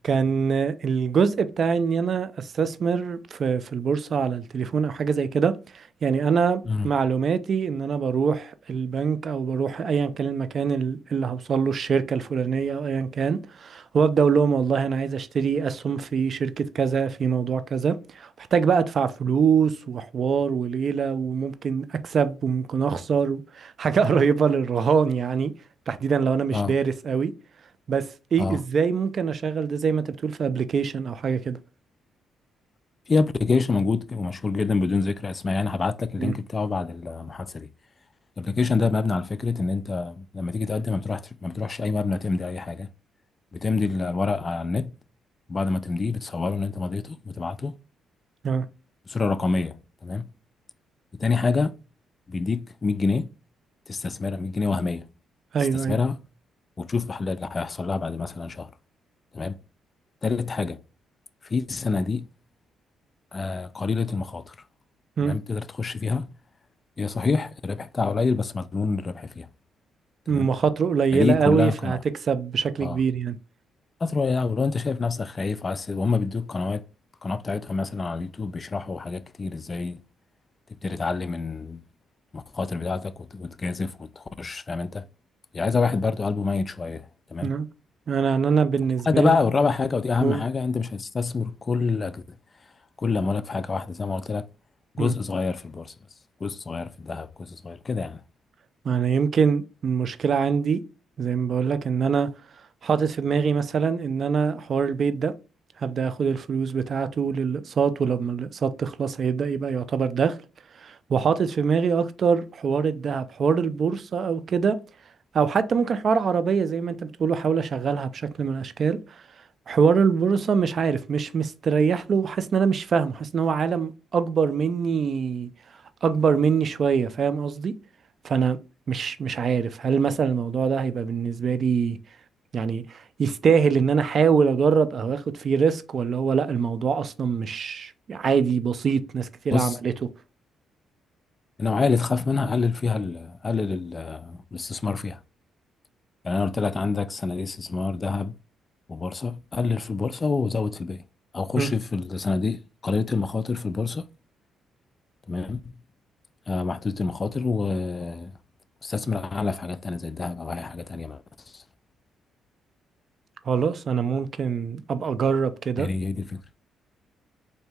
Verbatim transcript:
كان الجزء بتاعي اني انا استثمر في في البورصة على التليفون او حاجة زي كده. يعني انا مم. معلوماتي ان انا بروح البنك او بروح ايا كان المكان ال- اللي هوصل له الشركة الفلانية او ايا كان، وابدا اقول لهم والله انا عايز اشتري اسهم في شركة كذا في موضوع كذا، محتاج بقى ادفع فلوس وحوار وليلة، وممكن اكسب وممكن اخسر، حاجة قريبة للرهان يعني، تحديدا لو انا مش اه دارس قوي. بس ايه اه ازاي ممكن اشغل ده زي ما انت بتقول في ابلكيشن او حاجه كده؟ في ابلكيشن موجود ومشهور جدا بدون ذكر اسماء، يعني هبعت لك اللينك مم. بتاعه بعد المحادثه دي. الابلكيشن ده مبني على فكره ان انت لما تيجي تقدم ما بتروحش ما بتروحش اي مبنى تمضي اي حاجه. بتمضي الورق على النت، وبعد ما تمضيه بتصوره ان انت مضيته وتبعته اه. بصوره رقميه. تمام. وتاني حاجه بيديك مية جنيه تستثمرها، مية جنيه وهميه ايوه ايوه. تستثمرها وتشوف بحل اللي هيحصل لها بعد مثلا شهر. تمام. تالت حاجه، في صناديق آه، قليله المخاطر. تمام، مم. تقدر تخش فيها. هي صحيح الربح بتاعها قليل بس مضمون الربح فيها. تمام. مخاطره قليله فدي قوي كلها قناعات. فهتكسب بشكل اه كبير يعني. فترة يعني، ولو انت شايف نفسك خايف وعايز، وهم بيدوك قنوات، القناة بتاعتهم مثلا على اليوتيوب بيشرحوا حاجات كتير ازاي تبتدي تعلم من المخاطر بتاعتك وت- وتجازف وتخش. فاهم انت؟ هي عايزة واحد برضو قلبه ميت شوية. تمام. نعم. انا انا أنا حاجة بالنسبه بقى، لي. والرابع حاجة ودي أهم قول. حاجة، أنت مش هتستثمر كل كل أموالك في حاجة واحدة زي ما قلت لك. جزء مم. صغير في البورصة بس، جزء صغير في الذهب، جزء صغير كده يعني. انا يمكن المشكله عندي زي ما بقول لك ان انا حاطط في دماغي مثلا ان انا حوار البيت ده هبدا اخد الفلوس بتاعته للاقساط، ولما الاقساط تخلص هيبدا يبقى يعتبر دخل. وحاطط في دماغي اكتر حوار الذهب، حوار البورصة او كده، او حتى ممكن حوار عربية زي ما انت بتقول، احاول اشغلها بشكل من الاشكال. حوار البورصة مش عارف، مش مستريح له، حاسس ان انا مش فاهمه، حاسس ان هو عالم اكبر مني، اكبر مني شوية، فاهم قصدي؟ فانا مش مش عارف هل مثلا الموضوع ده هيبقى بالنسبة لي يعني يستاهل ان انا احاول اجرب او اخد فيه ريسك، ولا هو لا الموضوع اصلا مش عادي بسيط ناس كتير بص، عملته. النوعية اللي تخاف منها قلل فيها ال- قلل ال- الاستثمار فيها. يعني انا قلت لك عندك صناديق استثمار ذهب وبورصه، قلل في البورصه وزود في الباقي، او خش مم. في الصناديق قليله المخاطر في البورصه. تمام. آه محدوده المخاطر، واستثمر اعلى في حاجات تانية زي الذهب او اي حاجه تانية بس. خلاص انا ممكن ابقى اجرب كده. يعني هي دي الفكره.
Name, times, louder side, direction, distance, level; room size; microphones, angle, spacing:
voice 1, 0.0-25.5 25.9-27.3 27.9-31.6 36.2-36.3 48.4-48.7 55.5-56.0 65.2-65.4 70.3-72.0 72.2-73.4 87.4-87.7 88.1-89.3 90.2-90.4 95.0-95.1 98.8-100.8 101.2-102.3 102.8-105.3 105.8-110.4 110.8-114.8 115.3-119.2 119.7-125.5 126.0-127.7 128.2-128.6 128.9-132.0 132.5-139.9 151.6-151.7 163.5-165.9, right 6 dB, 50° right, 0.4 m, -24 dB
voice 2, 33.1-37.7 38.4-42.9 43.5-45.0 45.5-47.8 49.1-50.3 51.2-51.8 52.3-53.3 53.9-55.1 55.7-56.2 56.8-58.7 59.3-59.6 60.2-60.8 61.5-62.3 63.3-64.6 65.2-66.3 67.0-69.5 70.3-70.5 71.1-72.0 72.8-73.0 74.0-76.8 77.2-80.0 80.8-81.8 82.3-85.1 85.5-87.5 89.1-92.2 93.0-94.5 94.9-95.9 96.4-98.2 139.5-139.8 141.6-145.2 146.2-148.3 148.9-151.0 151.3-154.1 155.3-155.6 156.5-158.3 158.8-161.2 161.5-161.6 165.8-166.4, left 4 dB, 35° left, 0.3 m, -27 dB
4.0 x 2.7 x 3.4 m
cardioid pair, 90°, 0 cm